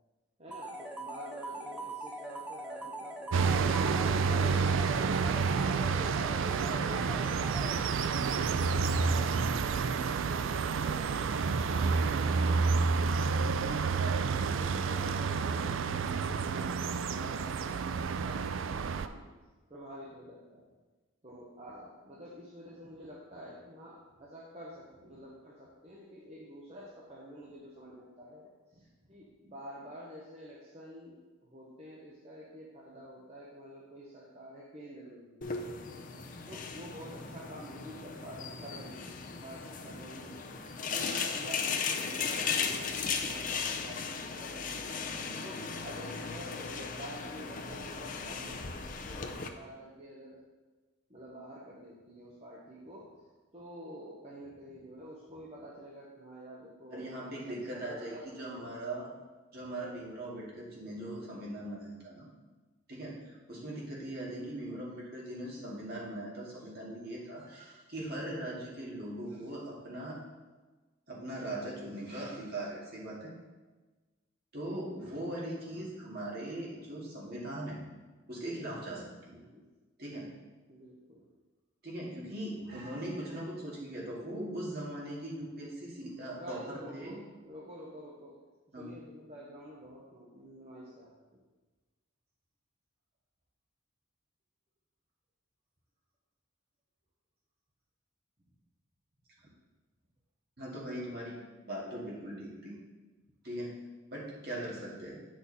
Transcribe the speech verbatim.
प्रभावित हो जाता है। तो आ, मतलब इस वजह से मुझे लगता है कि हाँ ऐसा कर सक मतलब कर सकते हैं, लेकिन एक दूसरा इसका पहलू मुझे जो समझ में आता है कि बार बार जैसे इलेक्शन होते हैं तो इसका एक ये फायदा होता है कि मान लो कोई सरकार है केंद्र में भी, तो वो बहुत अच्छा काम नहीं कर पा रही कर रही है भाजपा कर रही है, लेकिन पंजाब में तो वो कर रही है और हरियाणा में कर रही है। तो अगर अगर राज्य में अगर विपक्ष को हटा करके अगर मतलब बाहर कर देती है उस पार्टी को, तो कहीं ना कहीं जो है उसको भी पता चलेगा कि हाँ यार देखो और यहाँ पे एक सही दिक्कत आ किया था जाएगी, जो और हमारा जो हमारा भीमराव अम्बेडकर जी ने जो संविधान बनाया था ना, ठीक है, उसमें दिक्कत ये आ जाएगी। भीमराव अम्बेडकर जी ने जो संविधान बनाया था, उस संविधान में ये था कि हर राज्य के लोगों को अपना अपना राजा चुनने का अधिकार है, सही बात है। तो वो वाली चीज हमारे जो संविधान है उसके खिलाफ जा सकती है, हम्म, ठीक है। बिल्कुल। ठीक है, क्योंकि उन्होंने कुछ ना कुछ सोच के किया था। वो उस जमाने के यूपीएससी यार रुको टॉपर थे। रुको रुको रुको रुको हाँ, सुनिए सुनिए, बैकग्राउंड में बहुत नॉइस आ रहा है। हाँ, तो भाई तुम्हारी बात तो बिल्कुल ठीक थी, ठीक है, बट क्या कर सकते हैं।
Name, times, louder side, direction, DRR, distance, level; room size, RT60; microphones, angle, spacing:
voice 1, 0.4-10.2 10.5-19.2 19.7-20.8 21.2-40.4 40.9-44.9 45.4-48.8 49.1-50.4 51.1-58.7 63.7-64.1 74.9-75.1 79.5-79.6 80.7-81.3 86.3-88.4 88.7-91.4 99.4-99.5, equal, 30° right, -5 dB, 1.1 m, -49 dB
sound 1, 0.5-8.3, right 1 dB, 5° right, 0.5 m, -43 dB
sound 2, 3.3-19.1, right 5 dB, 65° right, 0.4 m, -29 dB
sound 3, 35.4-49.5, left 5 dB, 40° left, 0.6 m, -37 dB
voice 2, 56.9-59.1 59.5-62.2 62.9-70.2 71.1-73.3 74.5-77.8 78.3-79.4 80.0-80.3 81.8-87.2 88.7-88.9 100.6-102.8 103.4-103.7 104.1-105.2, right 1 dB, 50° right, -5 dB, 2.3 m, -40 dB
9.0 x 6.2 x 4.1 m, 1.2 s
head